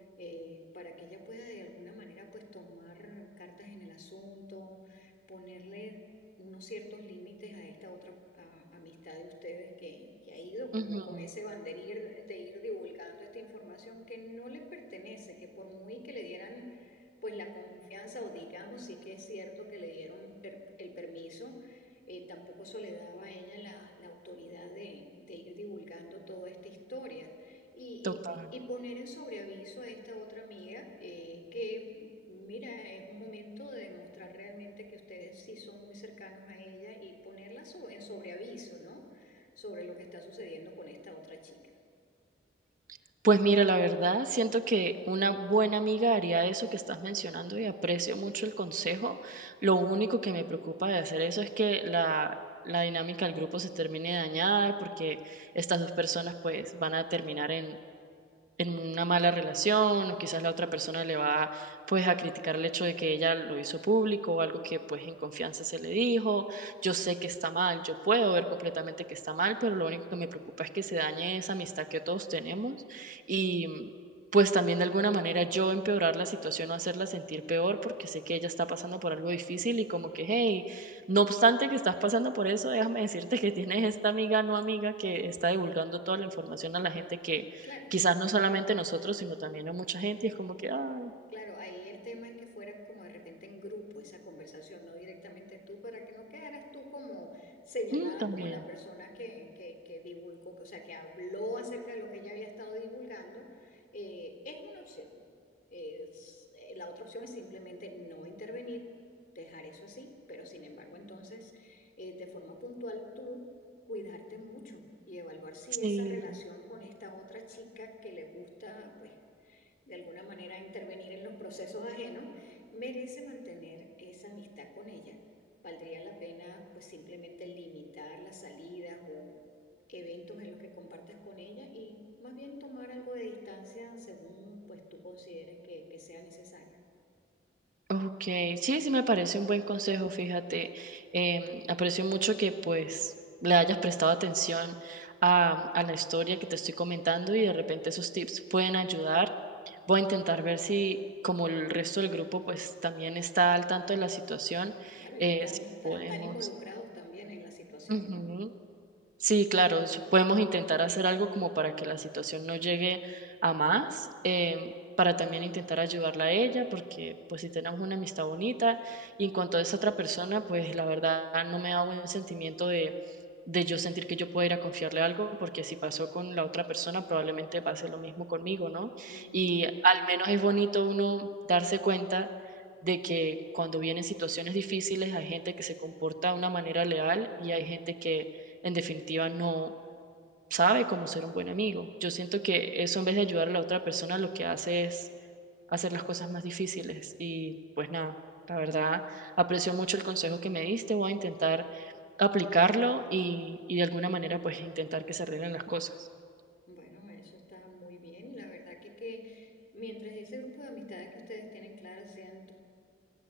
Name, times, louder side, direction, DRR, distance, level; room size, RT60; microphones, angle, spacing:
voice 1, 0.2-6.0 6.4-28.2 28.5-41.6 87.7-87.9 91.3-105.2 105.7-108.8 109.3-113.4 113.8-119.2 119.4-125.2 125.6-129.3 129.9-136.7 155.0-158.2 179.1-179.7 206.7-212.5, left 1 dB, 50° left, 6 dB, 3.7 m, -45 dB
voice 2, 10.7-11.3 28.0-28.5 43.2-52.3 52.6-57.8 58.6-70.3 70.6-73.8 74.3-87.6 87.9-91.1 97.9-98.6 115.8-116.4 137.9-143.1 143.4-149.3 149.7-151.0 151.2-155.5 155.8-156.3 157.9-158.5 159.2-164.7 165.0-172.9 173.5-182.3 182.8-188.2 188.6-189.7 190.5-195.1 195.7-198.1 198.5-201.9 202.2-206.1, right 3 dB, 50° right, 8 dB, 1.2 m, -29 dB
28.0 x 24.5 x 8.1 m, 2.2 s
head